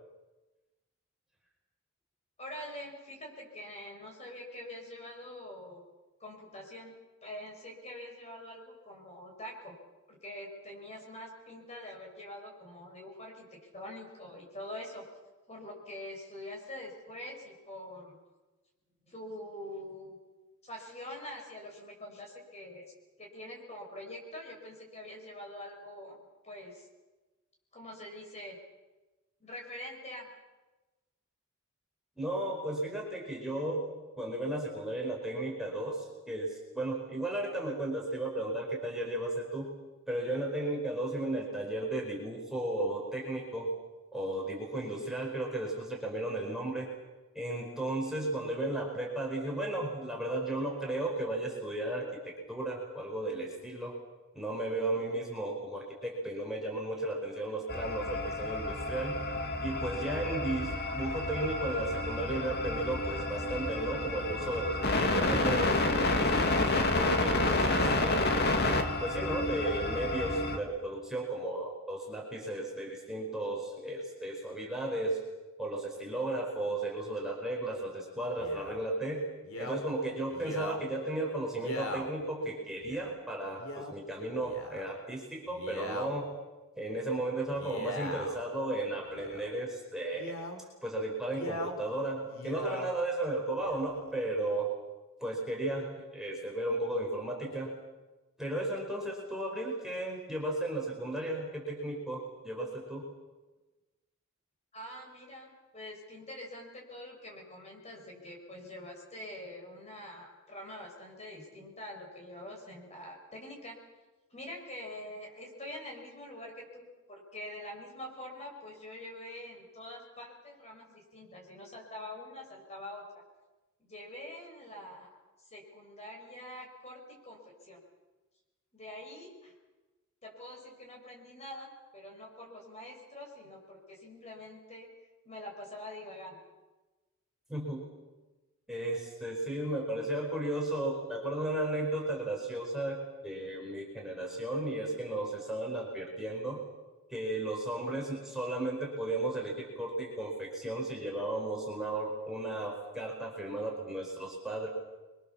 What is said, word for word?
Órale, fíjate que no sabía que habías llevado computación. Pensé que habías llevado algo como DACO, porque tenías más pinta de haber llevado como dibujo arquitectónico y todo eso, por lo que estudiaste después y por tu pasión hacia lo que me contaste que, que tienes como proyecto. Yo pensé que habías llevado algo, pues, ¿cómo se dice? Referente a... No, pues fíjate que yo, cuando iba en la secundaria en la técnica dos, que es, bueno, igual ahorita me cuentas, te iba a preguntar qué taller llevaste tú, pero yo en la técnica dos iba en el taller de dibujo técnico o dibujo industrial, creo que después le cambiaron el nombre. Entonces, cuando iba en la prepa dije, bueno, la verdad yo no creo que vaya a estudiar arquitectura o algo del estilo. No me veo a mí mismo como arquitecto y no me llaman mucho la atención los planos o el diseño industrial. Y pues ya en dibujo técnico en la secundaria he aprendido pues bastante, ¿no? Como el uso de los pues sí, ¿no? De medios de reproducción como los lápices de distintos este, suavidades o los estilógrafos, el uso de las reglas, las escuadras, la regla T. Yeah. Entonces como que yo pensaba yeah. que ya tenía el conocimiento yeah. técnico que quería para yeah. pues, mi camino yeah. artístico, yeah. pero no... En ese momento estaba como yeah. más interesado en aprender este, yeah. pues a dibujar en yeah. computadora. Que yeah. no sabía nada de eso en el Cobao, ¿no? Pero pues quería este, ver un poco de informática. Pero eso entonces, tú, Abril, ¿qué llevaste en la secundaria? ¿Qué técnico llevaste tú? Ah, mira, pues qué interesante todo lo que me comentas de que pues llevaste una rama bastante distinta a lo que llevabas en la técnica. Mira que estoy en el mismo lugar que tú, porque de la misma forma, pues yo llevé en todas partes ramas distintas. Si no saltaba una, saltaba otra. Llevé en la secundaria corte y confección. De ahí, te puedo decir que no aprendí nada, pero no por los maestros, sino porque simplemente me la pasaba divagando. Este, sí, me parecía curioso. Me acuerdo de una anécdota graciosa de mi generación y es que nos estaban advirtiendo que los hombres solamente podíamos elegir corte y confección si llevábamos una, una carta firmada por nuestros padres.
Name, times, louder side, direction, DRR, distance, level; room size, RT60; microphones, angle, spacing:
voice 1, 2.4-5.8 6.2-6.9 7.2-9.7 10.1-13.5 13.7-15.0 15.5-18.2 19.1-20.2 20.6-22.9 23.2-26.9 27.7-28.6 29.4-30.3 104.7-113.8 114.3-123.0 123.8-125.1 125.4-127.8 128.7-129.5 130.2-134.9 135.2-136.4, left 1 dB, 30° left, 0 dB, 6.3 m, -45 dB
voice 2, 32.2-33.9 34.2-39.7 40.1-43.7 44.1-46.9 47.3-52.0 52.5-53.9 54.3-59.2 59.6-68.3 69.0-75.2 75.6-79.2 79.6-86.3 86.8-94.7 95.2-97.7 98.4-103.1 137.5-137.8 138.7-143.0 143.2-146.6 147.1-154.7, right 1 dB, ahead, -2 dB, 4.8 m, -34 dB
sound 1, 57.7-70.6, left 2 dB, 50° left, 2.5 m, -30 dB
Male speech man speaking, 78.4-78.8 79.4-79.8 80.3-80.8 81.5-82.1 82.8-83.1 83.6-83.9 84.4-85.0 85.5-86.1 87.5-88.4 89.1-89.5 90.1-90.6 91.3-91.8 92.2-92.9 93.6-94.1, left 1 dB, 70° left, 3.6 m, -41 dB
28.5 x 23.5 x 7.2 m, 1.2 s
head